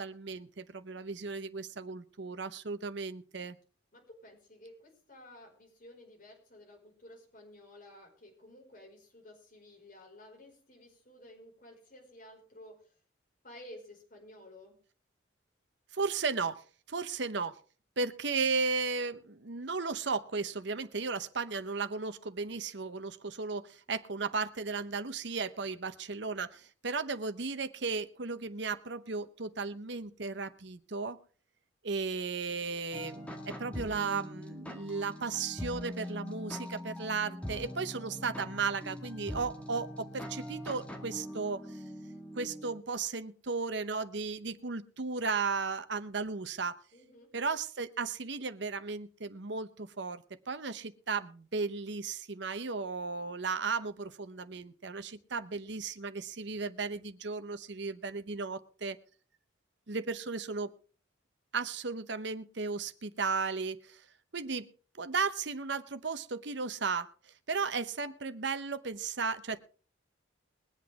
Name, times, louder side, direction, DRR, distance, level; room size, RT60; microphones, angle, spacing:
voice 1, 0.0-3.6 15.9-16.6 16.9-17.6 18.0-31.2 31.8-41.8 42.4-46.8 47.3-59.0 59.9-60.7 61.5-64.1 64.3-64.7 65.0-67.1 67.5-69.6, right 4 dB, 65° right, 12 dB, 0.8 m, -35 dB
voice 2, 3.9-12.9 13.4-14.8 46.9-47.3, left 1 dB, 45° left, -1 dB, 5.1 m, -53 dB
sound 1, 32.9-42.8, left 1 dB, 5° left, 1.8 m, -42 dB
22.0 x 8.3 x 3.6 m, 0.42 s
head